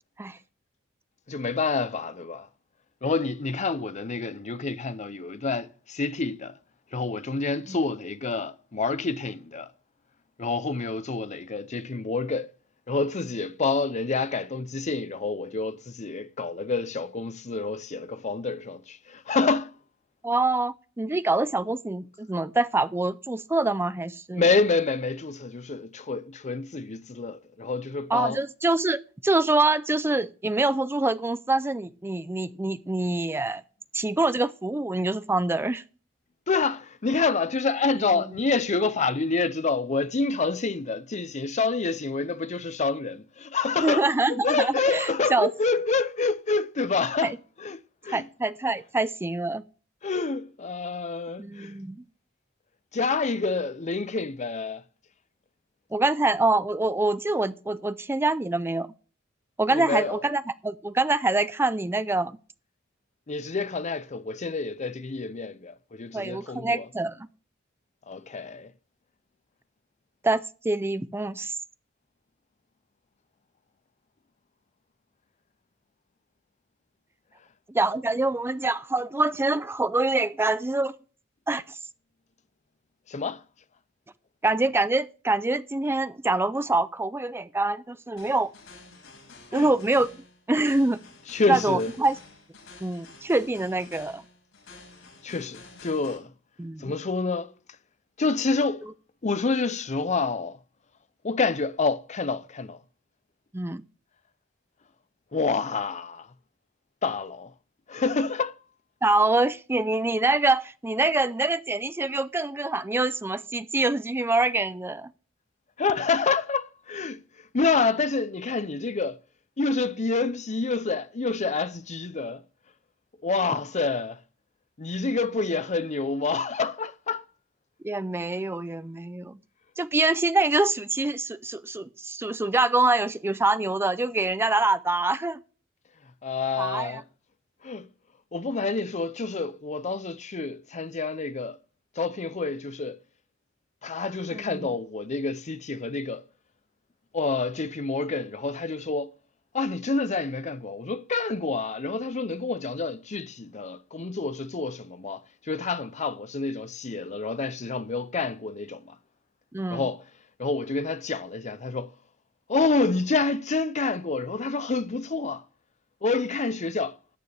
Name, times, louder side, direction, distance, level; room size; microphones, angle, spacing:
voice 1, 1.3-2.5 3.0-6.6 6.9-9.7 10.4-12.5 12.9-19.7 24.3-28.4 36.5-47.3 47.6-48.3 50.0-51.7 52.9-54.8 59.7-60.2 63.3-66.9 68.1-68.7 83.1-83.4 89.5-89.7 91.3-91.9 95.2-96.3 96.8-97.5 98.2-98.9 99.2-100.6 101.2-102.8 105.3-106.3 107.0-107.5 107.9-108.5 115.8-117.2 117.5-119.2 119.6-122.4 123.2-124.2 124.8-127.3 136.2-137.0 137.6-137.9 138.3-141.6 142.0-143.0 143.8-146.2 147.1-149.1 149.5-159.0 159.7-160.0 160.4-161.9 162.5-165.4 166.0-167.0, left 4 dB, 35° left, 0.6 m, -28 dB
voice 2, 20.2-24.4 28.1-33.6 33.9-35.8 43.8-45.5 47.2-47.4 48.1-49.6 51.4-52.0 55.9-58.9 59.6-62.3 66.1-67.3 70.2-71.5 77.7-80.9 81.5-81.8 84.4-88.5 89.5-90.1 90.5-91.0 91.5-92.2 92.8-94.2 96.6-96.9 103.5-103.8 109.0-115.1 127.8-129.4 129.8-135.4 136.6-137.0 144.3-144.7 159.5-159.9, right 2 dB, 10° right, 0.4 m, -25 dB
sound 1, 88.2-96.2, left 3 dB, 80° left, 6.1 m, -49 dB
13.5 x 9.2 x 3.4 m
head